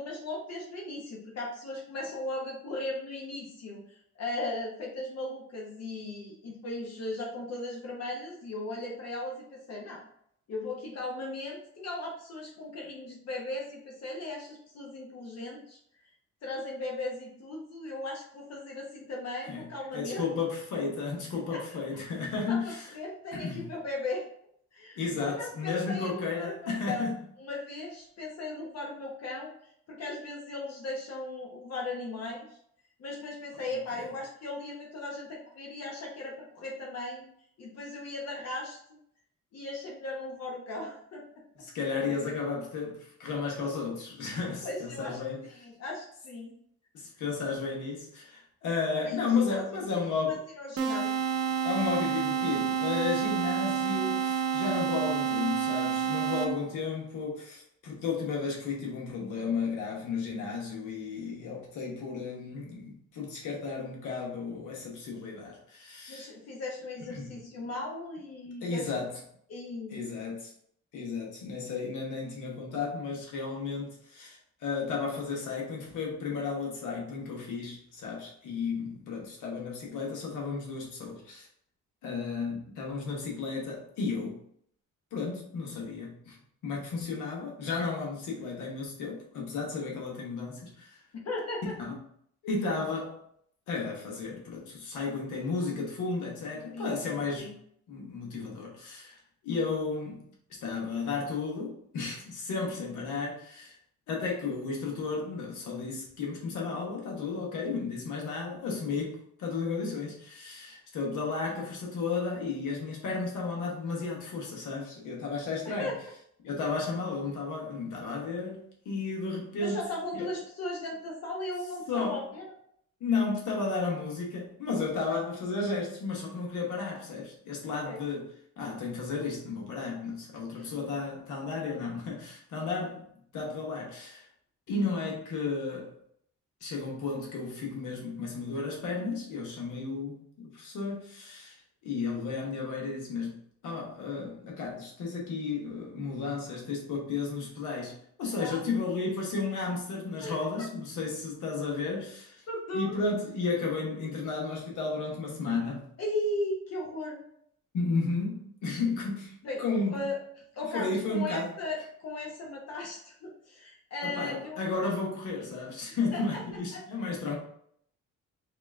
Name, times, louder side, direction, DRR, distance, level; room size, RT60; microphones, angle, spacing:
voice 1, 0.0-10.0 10.5-15.8 16.4-20.3 21.5-21.6 22.3-22.6 22.9-24.2 24.7-27.1 27.4-29.5 29.9-32.5 33.0-37.3 37.6-38.8 39.5-41.2 44.6-46.5 48.9-49.6 50.3-51.2 66.1-68.9 69.5-70.0 91.2-91.7 96.7-97.6 115.6-115.9 119.6-122.4 127.7-128.0 130.5-130.7 148.4-148.6 150.2-150.3 152.5-153.0 156.0-157.3 159.4-160.2 160.6-164.6 165.9-166.4 166.7-166.8, left 2 dB, 55° left, -1 dB, 1.0 m, -37 dB
voice 2, 19.9-22.9 23.3-23.6 25.0-27.2 33.9-34.1 41.6-45.4 46.9-50.4 51.6-66.3 67.1-67.4 68.6-69.1 69.9-70.5 70.9-81.5 82.0-84.4 85.1-86.4 86.6-91.0 91.6-91.9 92.4-93.2 93.7-97.5 97.9-99.2 99.4-100.3 100.6-103.7 104.1-115.9 116.4-119.9 120.1-120.3 121.9-122.2 123.0-128.3 128.6-133.0 133.3-134.3 134.7-135.9 136.6-141.6 141.8-143.4 143.6-152.4 152.7-155.9 157.7-160.0 160.7-161.5 164.0-167.4, left 4 dB, 85° left, -1 dB, 1.2 m, -33 dB
sound 1, 50.8-56.8, right 7 dB, 50° right, 0.8 m, -29 dB
3.2 x 2.9 x 3.5 m, 0.67 s
cardioid pair, 90°, 30 cm